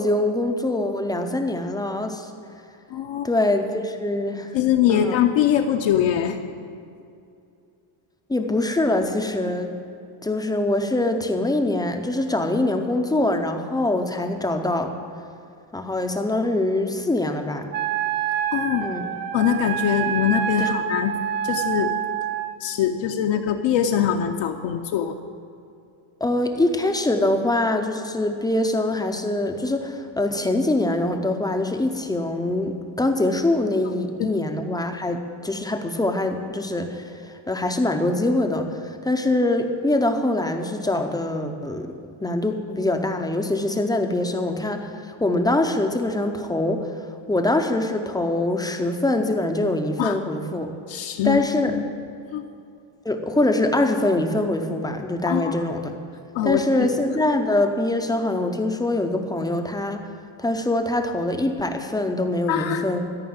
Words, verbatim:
自由工作两三年了，哦，对，就是其实你也嗯，刚毕业不久耶。也不是了，其实就是我是停了一年，就是找了一年工作，然后才找到，然后也相当于四年了吧，哦，嗯，哦，那感觉你们那边好难，就是是就是那个毕业生好难找工作。呃，一开始的话就是毕业生还是就是呃前几年然后的话，就是疫情刚结束那一一年的话，还就是还不错，还就是呃还是蛮多机会的。但是越到后来就是找的呃难度比较大了，尤其是现在的毕业生，我看我们当时基本上投，我当时是投十份，基本上就有一份回复，但十是就或者是二十份有一份回复吧，就大概这种的。哦，我但是现在的毕业生好像我听说有一个朋友他他说他投了一百份都没有一份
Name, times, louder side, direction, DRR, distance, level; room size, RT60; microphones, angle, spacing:
voice 1, 0.0-2.3 3.2-4.5 4.9-5.2 8.3-9.7 10.2-14.9 15.7-17.7 18.8-19.1 20.6-20.7 26.2-37.1 37.5-41.9 42.2-46.9 47.3-50.7 51.2-51.7 53.0-56.0 56.4-60.0 60.4-63.1, left 2 dB, 10° left, 5 dB, 0.5 m, -23 dB
voice 2, 2.9-3.3 4.5-6.4 18.5-18.9 19.3-21.9 22.6-25.2 34.2-34.3 50.0-50.2 50.9-51.8 52.3-52.4 55.3-55.6 56.3-56.9 62.5-62.8, left 9 dB, 65° left, 4 dB, 0.7 m, -23 dB
Wind instrument woodwind instrument, 17.7-22.6, right 9 dB, 45° right, 0.9 m, -27 dB
13.5 x 5.6 x 9.4 m, 2.5 s
cardioid pair, 165°, 50 cm